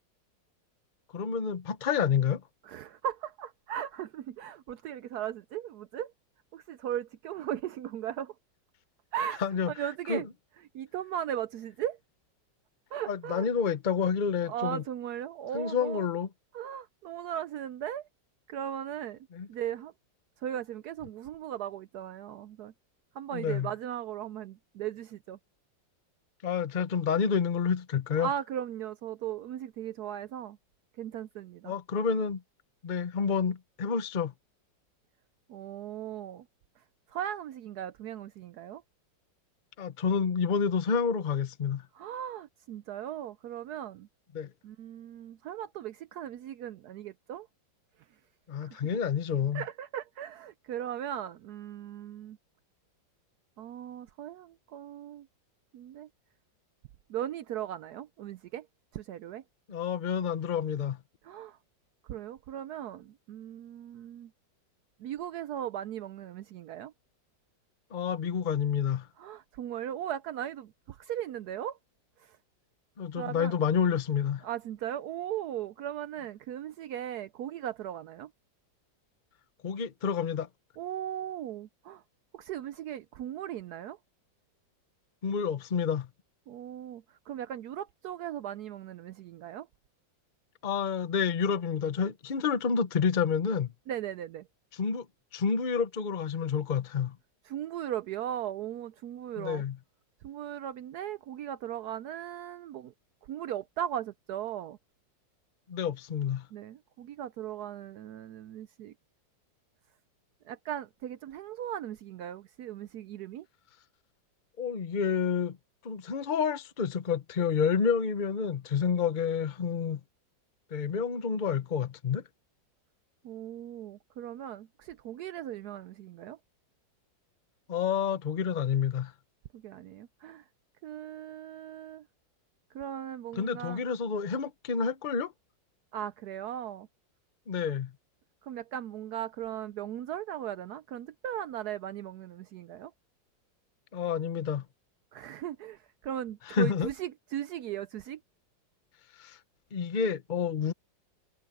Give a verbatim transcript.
그러면은 팟타이 아닌가요? 어떻게 이렇게 잘하시지? 뭐지? 혹시 저를 지켜보고 계신 건가요? 아니요. 아니 어떻게 그, 이 턴 만에 맞추시지? 아, 난이도가 있다고 하길래 아 좀 정말요? 어, 생소한 너무, 걸로. 너무 잘하시는데? 그러면은 네. 이제 하, 저희가 지금 계속 무승부가 나고 있잖아요. 그래서 한번 이제 네. 마지막으로 한번 내주시죠. 아, 제가 좀 난이도 있는 걸로 해도 될까요? 아, 그럼요. 저도 음식 되게 좋아해서 괜찮습니다. 아, 그러면은 네, 한번 해보시죠. 오, 서양 음식인가요? 동양 음식인가요? 아, 저는 이번에도 서양으로 가겠습니다. 진짜요? 그러면 네. 음, 설마 또 멕시칸 음식은 아니겠죠? 아, 당연히 아니죠. 그러면 음, 어, 서양 거인데 면이 들어가나요? 음식에? 주재료에? 아, 면 안 들어갑니다. 그래요? 그러면 음, 미국에서 많이 먹는 음식인가요? 아, 미국 아닙니다. 정말요? 오, 약간 나이도 확실히 있는데요? 어, 좀 나이도 그러면 많이 올렸습니다. 아, 진짜요? 오, 그러면은 그 음식에 고기가 들어가나요? 고기 들어갑니다. 오, 혹시 음식에 국물이 있나요? 국물 없습니다. 오, 그럼 약간 유럽 쪽에서 많이 먹는 음식인가요? 아, 네, 유럽입니다. 저 힌트를 좀 더 드리자면은 네네네네. 중부 중부 유럽 쪽으로 가시면 좋을 것 같아요. 중부 유럽이요? 오, 중부 유럽. 네, 중부 유럽인데 고기가 들어가는 뭐 국물이 없다고 하셨죠? 네, 없습니다. 네, 고기가 들어가는 음식. 약간 되게 좀 생소한 음식인가요, 혹시 음식 이름이? 어, 이게 좀 생소할 수도 있을 것 같아요. 열 명이면은 제 생각에 한 네 명 정도 알 것 같은데? 오, 그러면 혹시 독일에서 유명한 음식인가요? 아, 독일은 아닙니다. 독일 아니에요? 그, 그러면 근데 뭔가, 독일에서도 해먹긴 할걸요? 아, 그래요? 네. 그럼 약간 뭔가 그런 명절이라고 해야 되나? 그런 특별한 날에 많이 먹는 음식인가요? 아, 아닙니다. 그러면 거의 주식, 주식이에요, 주식? 이게, 어,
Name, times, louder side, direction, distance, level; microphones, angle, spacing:
voice 1, 1.1-2.4 9.4-10.2 13.1-14.8 15.5-16.3 19.3-19.5 23.3-23.7 26.4-28.3 31.6-32.4 32.8-34.3 39.8-41.8 44.3-44.5 48.5-49.6 59.7-61.0 67.9-69.1 73.0-74.4 79.6-80.5 85.2-86.1 90.6-93.7 94.7-95.1 95.3-97.2 99.4-99.8 105.7-106.5 114.6-115.6 115.8-120.0 120.7-122.2 127.7-129.1 133.4-135.3 137.5-137.9 143.9-144.6 146.5-146.9 149.2-149.4 149.7-150.7, left 6 dB, 35° left, 0.8 m, -29 dB
voice 2, 2.7-6.1 6.5-8.3 9.1-10.3 10.7-12.0 12.9-13.5 14.4-16.0 16.5-18.1 18.5-19.2 19.5-19.9 20.4-22.7 23.1-25.4 28.1-30.6 31.0-31.7 35.5-36.5 37.1-38.8 41.9-44.1 44.6-47.5 48.6-48.8 49.5-52.4 53.6-55.3 55.7-56.1 57.1-58.7 58.9-59.4 61.2-61.6 62.1-64.3 65.0-66.9 69.2-71.8 72.2-72.4 73.1-73.5 74.4-78.3 80.8-82.0 82.3-84.0 86.5-89.7 93.9-94.5 97.5-99.6 100.2-102.9 103.3-104.8 106.5-108.9 110.5-113.5 123.2-126.4 129.5-130.4 130.8-132.0 132.7-133.8 135.9-136.9 138.4-142.9 145.1-148.2, right 10 dB, 70° right, 1.0 m, -38 dB
omnidirectional pair, 2.0 m